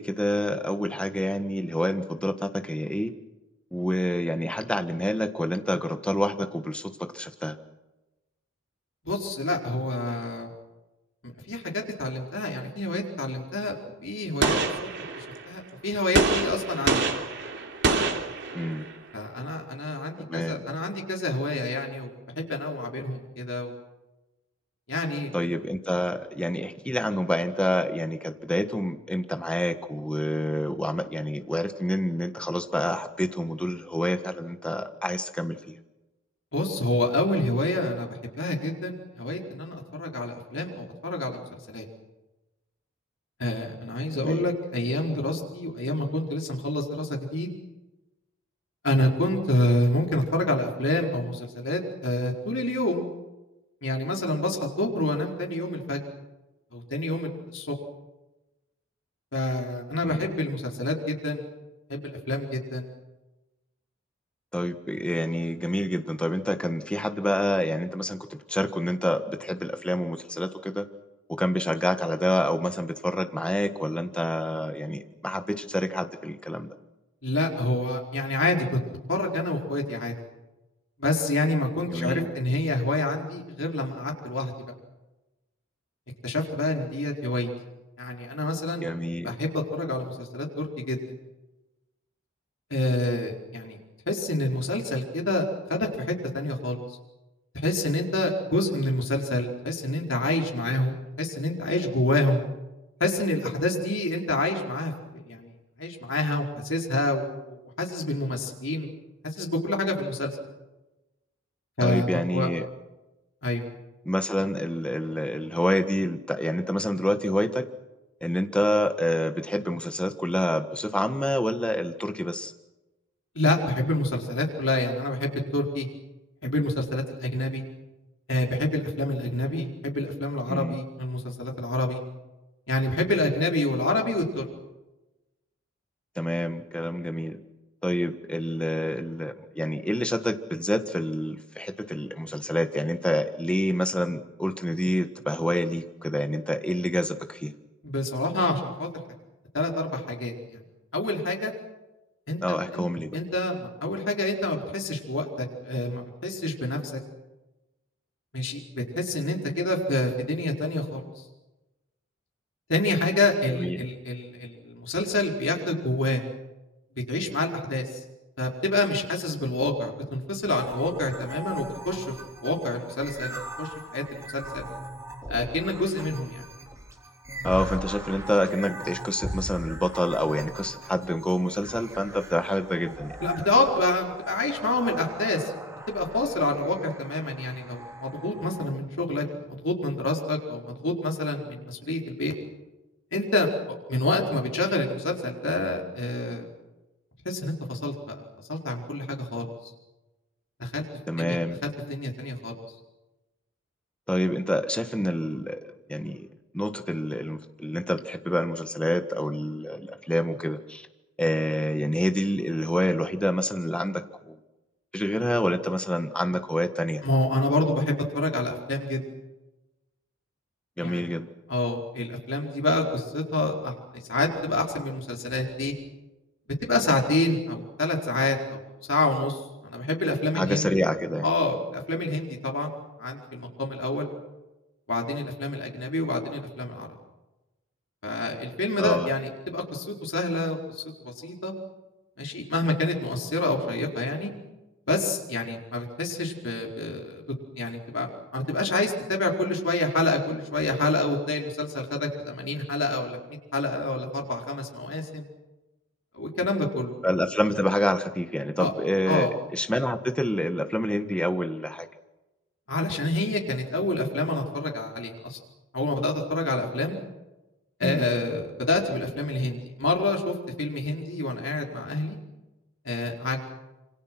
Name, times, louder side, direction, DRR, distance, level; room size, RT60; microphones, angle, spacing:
voice 1, 0.0-3.1 3.7-7.6 18.5-18.9 20.2-20.6 25.3-35.8 44.2-44.5 60.0-60.4 64.5-70.8 71.3-76.8 81.9-82.3 88.8-89.3 111.8-112.7 114.0-117.6 118.2-122.5 130.5-130.8 136.1-137.4 137.8-147.5 152.4-153.2 163.5-163.9 177.4-183.2 201.1-201.6 204.1-205.6 205.9-206.3 206.5-210.9 211.2-214.0 214.3-214.4 214.9-217.0 220.8-221.3 230.3-231.3 238.8-239.1 257.0-261.9 267.8-268.1, equal, 5° left, 7 dB, 1.6 m, -27 dB
voice 2, 9.0-10.5 11.5-14.7 15.2-17.0 19.1-23.7 24.9-25.3 36.5-41.9 43.4-47.5 48.8-53.1 53.8-56.0 56.7-57.7 59.3-61.4 61.9-62.9 77.2-80.1 81.0-84.5 86.2-87.5 88.0-88.8 89.2-91.0 92.7-93.8 94.1-96.8 97.6-102.4 103.0-104.9 105.3-105.5 105.8-108.9 109.2-110.4 111.8-112.5 113.4-113.6 123.3-125.9 126.4-127.6 128.3-132.0 132.7-134.4 147.8-148.9 149.5-150.6 150.9-151.5 152.3-152.8 153.1-157.0 158.3-161.0 162.7-166.2 167.1-167.9 168.4-172.1 172.4-174.7 175.3-176.4 183.2-185.5 185.9-192.3 193.1-193.5 193.9-196.5 197.2-199.5 200.6-200.8 201.2-202.5 217.0-219.0 220.8-221.1 221.5-225.7 226.6-228.6 228.9-230.7 231.2-232.7 233.0-234.1 234.9-236.9 238.0-241.5 242.2-244.3 244.9-255.2 256.1-256.9 258.6-258.7 259.1-259.3 262.7-265.4 265.7-267.0 267.8-272.2 272.8-273.4, left 2 dB, 75° left, 1 dB, 4.7 m, -27 dB
Gunshot gunfire, 14.4-15.5 16.1-18.9, right 3 dB, 60° right, 3.2 m, -26 dB
sound 1, 170.6-188.7, right 1 dB, 15° right, 3.5 m, -39 dB
27.5 x 26.0 x 6.2 m, 1.0 s
head